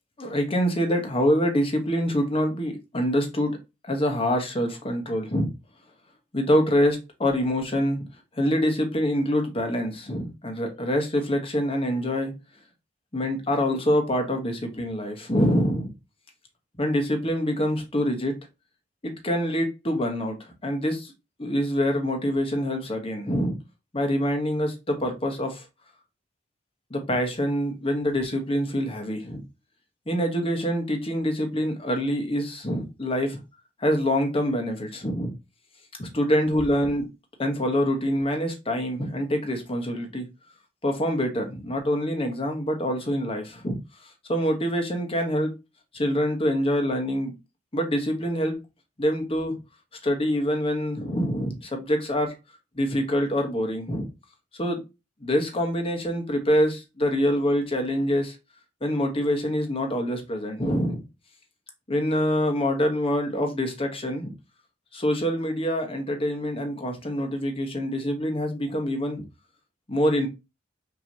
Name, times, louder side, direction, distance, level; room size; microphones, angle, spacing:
voice 1, 0.2-3.6 3.8-5.5 6.3-8.0 8.4-12.3 13.1-15.9 16.8-18.3 19.0-21.1 21.4-23.5 23.9-25.6 26.9-29.4 30.1-33.4 33.8-35.3 36.0-37.0 37.4-40.3 40.8-43.8 44.3-45.5 45.9-47.3 47.7-48.6 49.0-49.5 50.0-52.3 52.7-54.1 54.6-54.8 55.2-58.4 58.8-61.0 61.9-64.3 64.9-69.2 69.9-70.3, equal, 30° left, 1.1 m, -25 dB
5.9 x 3.0 x 2.7 m
head